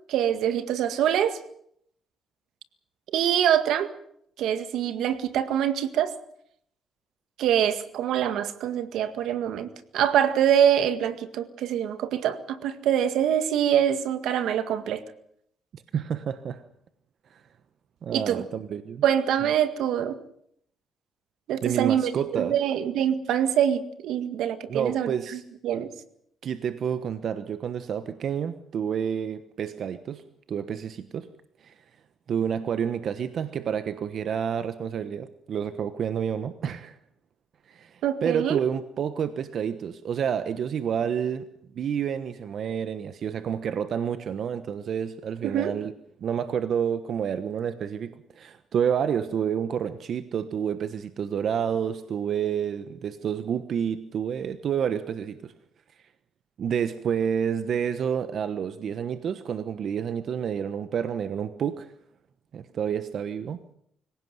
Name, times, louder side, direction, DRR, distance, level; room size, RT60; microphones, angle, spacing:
voice 1, 0.1-1.4 3.1-3.9 4.4-6.1 7.4-15.0 18.1-18.4 19.0-20.2 21.5-25.9 38.0-38.6 45.4-45.7, right 9 dB, 80° right, 11 dB, 1.8 m, -25 dB
voice 2, 15.7-16.6 17.3-17.4 18.0-19.0 19.4-19.5 21.6-22.5 24.7-25.4 26.4-31.3 31.6-31.7 32.3-37.0 37.7-45.9 46.2-55.5 56.6-61.9 62.5-63.6, right 8 dB, 60° right, 11 dB, 1.2 m, -29 dB
25.5 x 17.0 x 7.9 m, 0.70 s
cardioid pair, 90°, 0 cm